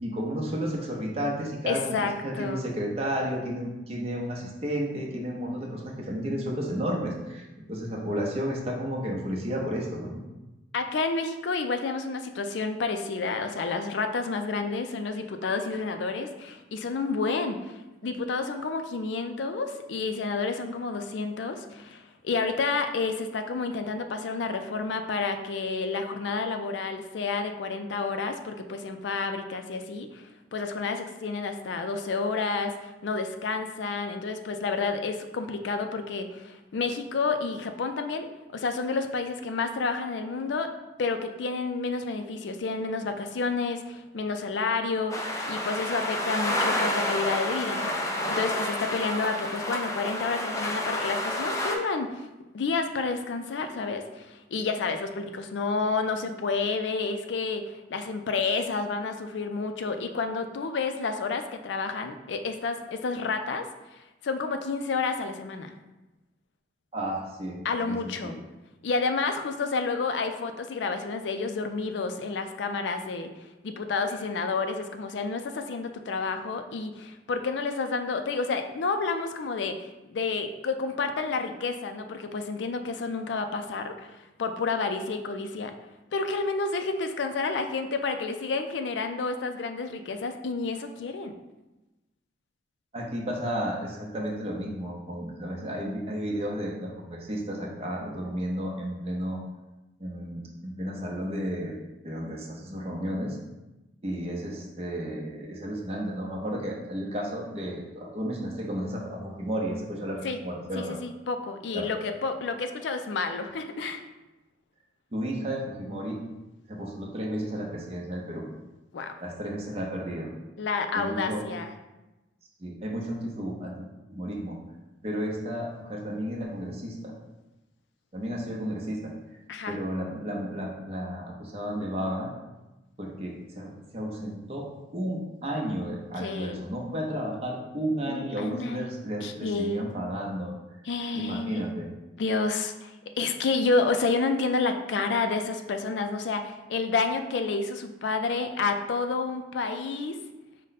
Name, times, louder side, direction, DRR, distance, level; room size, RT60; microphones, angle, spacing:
voice 1, 0.0-10.2 66.9-67.6 67.9-68.3 92.9-99.4 100.0-101.7 102.0-103.4 104.0-111.0 111.7-112.0 115.1-116.2 116.7-118.4 119.2-120.3 120.9-121.4 122.6-123.8 124.1-124.6 125.0-127.1 128.1-129.1 129.7-132.3 133.0-140.5 141.1-141.9, equal, 35° right, -1 dB, 0.7 m, -32 dB
voice 2, 1.7-2.6 10.7-17.7 18.0-30.2 30.5-38.3 38.5-40.7 41.0-47.9 48.3-52.3 52.5-63.7 64.2-65.7 67.6-68.4 68.8-73.3 73.6-84.1 84.4-85.7 86.1-91.3 110.2-110.4 110.7-114.0 118.9-119.1 120.6-121.7 129.5-129.8 136.2-136.6 138.1-138.9 139.2-139.9 140.8-141.7 142.2-150.2, left 4 dB, 85° left, 7 dB, 0.4 m, -30 dB
sound 1, 45.1-51.8, left 1 dB, 15° left, 0.4 m, -29 dB
5.0 x 2.1 x 4.0 m, 1.0 s
head